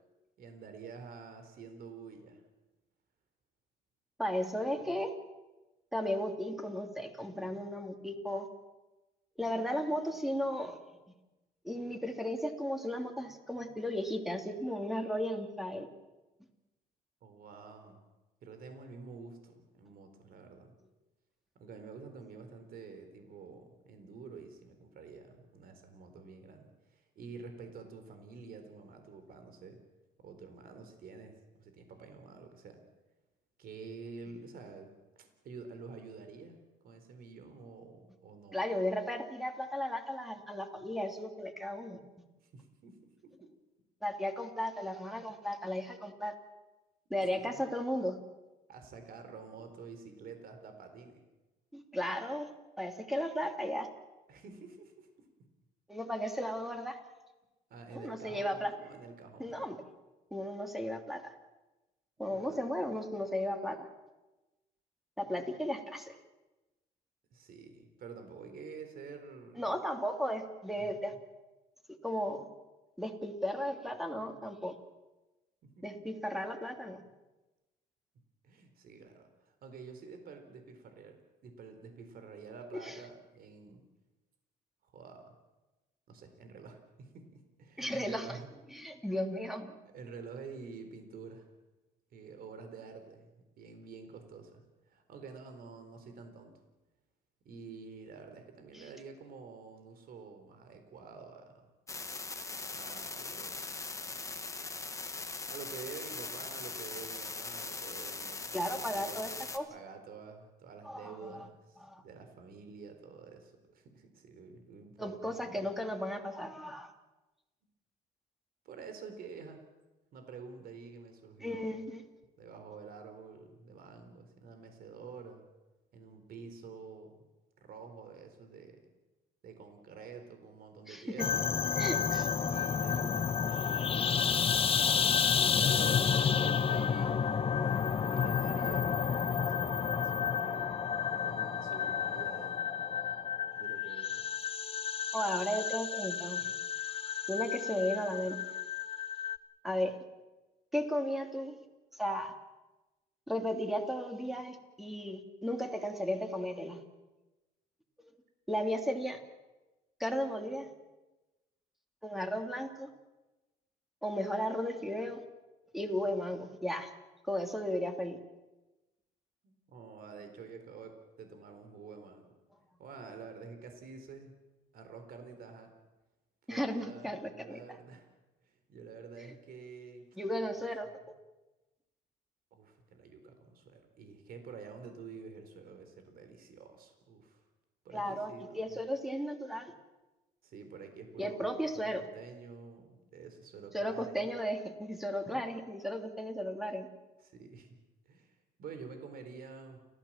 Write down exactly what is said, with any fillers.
y andarías haciendo bulla. Para eso es que también motico, no sé, comprarme una motico. La verdad, las motos sí no. Y mi preferencia es como son las motos así como estilo viejita, así como una Royal Enfield. Oh, wow. Creo que tenemos el mismo gusto en motos, la verdad. Aunque a mí me gusta también bastante tipo enduro y sí me compraría una de esas motos bien grandes. Y respecto a tu familia, tu mamá, tu papá, no sé, o tu hermano, si tienes, o si tienes papá y mamá, lo que sea, ¿qué, o sea, ayuda- los ayudaría con ese millón o, o no? Claro, yo voy a repartir la plata a la lata a la, a la familia, eso es lo que le queda a uno. La tía con plata, la hermana con plata, la hija con plata. Le daría casa a todo el mundo. A sacar moto, bicicleta, hasta patines. Claro, parece que la plata ya. Uno para qué se la va a guardar. Ah, en Uno el no se lleva plata. cajón, en el No, cajón. hombre, uno no se lleva plata. Cuando uno se Claro. muere, uno no se lleva plata. La platica y gastarse. Sí, pero tampoco hay que ser... No, tampoco, de, de, de- así como despilferra de plata, no, tampoco. Despilfarrar la plata, no. Sí, claro. Aunque yo sí despil- despilfarraría, despil- despilfarraría la plata en, joda, no sé, en reloj. En reloj, reloj, Dios mío. en reloj y pintura. Y obras de arte, bien, bien costosas. Aunque no, no, no soy tan tonto. Y la verdad es que también le daría como un uso más adecuado a, a lo, a lo que debe mi papá, a lo que debe mi mamá, a lo que debe mi, mi Claro, pagar todas hermano, estas cosas. pagar todas, todas las deudas de la familia, todo eso. Sí, muy Son cosas que importante. nunca nos van a pasar. Por eso es que, ajá, una pregunta ahí que me surgió Ujú. debajo del árbol de mango, así, en una mecedora, en un piso rojo de esos de, de concreto, con un montón de tierra, y la lluvia. Estaría bien y le daría como esa, eso que es una solimaya de, de lo que es. O ahora yo tengo que preguntar una que se me vino a la mente. A ver, ¿qué comida tú, o sea, repetirías todos los días y nunca te cansarías de comértela? La mía sería carne molida con arroz blanco o mejor arroz de fideo y jugo de mango. Ya, con eso viviría feliz. Oh, ah, de hecho, yo acabo de de tomar un jugo de mango. Guau, la verdad es que casi hice arroz, carne y taja. Pero yo Arroz, la, carne, yo la carnita. verdad, yo la verdad es que, Yuca con uf, suero. uf, es que la yuca con suero. Y es que por allá donde tú vives el suero debe ser delicioso. Uf. Por aquí Claro, aquí sí el sí, suero sí es natural sí, por aquí es y el puro, propio puro suero. costeño, de ese suero Suero costeño Clarence. de, de suero clare, de suero costeño de suero clare. Sí. Bueno, yo me comería.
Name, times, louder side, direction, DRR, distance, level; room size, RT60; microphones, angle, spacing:
voice 1, 0.4-2.4 17.2-18.0 18.4-20.7 21.6-29.8 30.2-32.8 33.6-36.6 36.8-38.6 42.4-43.5 47.4-47.5 48.7-51.2 54.3-55.1 57.7-59.7 62.3-62.6 67.3-69.7 70.7-71.2 75.6-76.0 78.4-81.2 81.4-83.8 84.8-85.3 86.1-88.5 89.9-91.5 92.1-93.3 93.6-96.5 97.4-101.7 102.7-103.9 105.5-115.7 118.6-119.6 120.1-121.8 122.4-125.5 125.9-127.3 127.6-128.9 129.4-131.5 132.4-134.2 135.3-137.6 138.0-140.8 141.1-142.6 143.6-144.4 169.4-172.3 172.8-174.3 174.7-175.7 176.5-178.1 178.4-180.0 180.4-180.6 182.5-187.4 187.8-188.7 190.4-194.1 197.2-197.7 198.1-199.8, right 5 dB, 60° right, 7 dB, 4.0 m, -49 dB
voice 2, 4.2-5.1 5.9-8.5 9.4-10.8 11.6-15.9 38.5-42.0 44.0-46.3 47.1-48.2 51.7-52.5 52.8-53.9 55.9-57.0 57.9-58.7 59.4-59.8 60.3-61.3 62.2-63.9 65.2-66.1 69.6-71.1 72.0-72.5 73.0-74.7 75.8-77.0 82.8-83.0 87.8-88.4 88.7-89.7 98.7-98.8 108.5-109.7 110.8-111.5 111.8-112.0 115.0-116.9 121.4-122.0 130.9-131.3 131.8-132.3 145.1-146.5 147.3-148.4 149.6-150.0 150.7-151.6 151.9-152.3 153.3-156.8 158.5-159.2 160.0-160.7 162.0-162.9 164.0-165.2 165.7-166.9 167.2-168.2 176.5-177.6 180.2-180.9 187.9-189.7 191.2-192.0 193.7-196.9, equal, ahead, 4 dB, 3.0 m, -35 dB
sound 1, 101.9-109.6, left 3 dB, 20° left, 1.6 m, -41 dB
sound 2, 131.2-149.4, left 7 dB, 35° left, 1.0 m, -31 dB
29.5 x 15.0 x 7.5 m, 1.1 s
cardioid pair, 110°, 17 cm